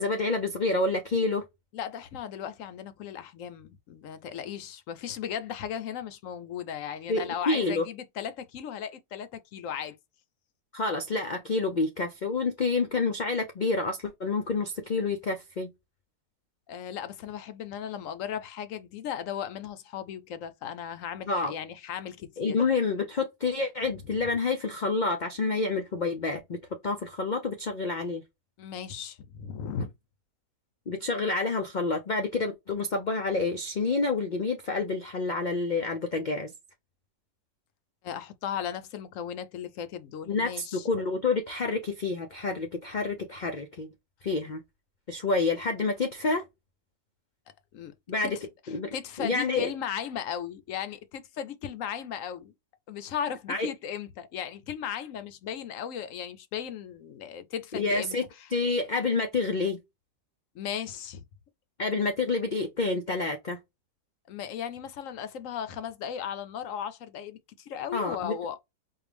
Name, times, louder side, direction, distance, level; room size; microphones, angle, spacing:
voice 1, 0.0-1.4 7.1-7.8 10.7-15.7 21.3-21.5 22.4-28.2 30.9-36.5 40.3-43.9 44.2-44.6 45.1-46.4 48.1-48.4 48.7-48.9 49.2-49.7 53.5-53.7 57.7-58.3 58.5-59.8 61.8-63.6 67.9-68.3, left 3 dB, 85° left, 0.4 m, -28 dB
voice 2, 1.7-10.0 16.7-22.6 28.6-29.9 38.0-40.9 47.7-47.9 48.2-48.4 48.9-52.5 52.9-58.5 60.5-61.2 64.3-68.6, left 8 dB, 65° left, 0.9 m, -36 dB
4.6 x 2.4 x 3.3 m
omnidirectional pair, 1.7 m